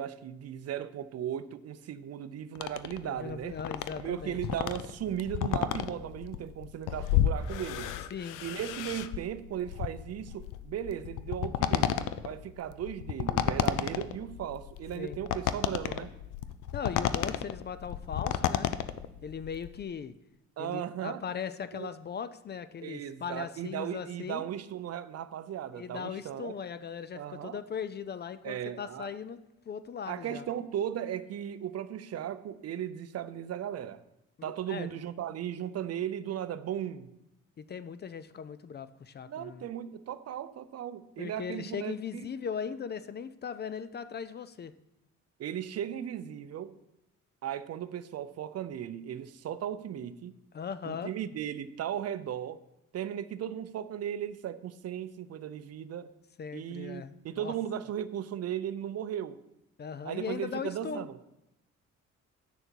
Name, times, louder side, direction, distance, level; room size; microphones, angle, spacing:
voice 1, 0.0-3.6 4.0-7.9 8.4-16.1 20.6-21.2 21.7-21.9 22.8-26.5 27.1-27.6 28.4-29.1 30.1-34.0 34.4-37.1 39.3-42.2 45.4-46.8 47.4-50.3 50.9-52.6 52.9-56.1 56.5-59.4 60.0-61.2, right 10 dB, 55° right, 0.5 m, -36 dB
sound 1, 2.6-19.8, left 11 dB, 90° left, 0.5 m, -32 dB
voice 2, 3.0-4.4 8.1-8.4 15.0-15.2 16.7-18.7 19.2-20.2 20.6-24.4 25.7-30.5 34.4-34.9 37.6-39.7 41.2-44.8 50.5-51.1 56.4-57.5 59.8-61.1, left 7 dB, 35° left, 0.4 m, -39 dB
8.2 x 6.5 x 4.6 m
cardioid pair, 90°, 30 cm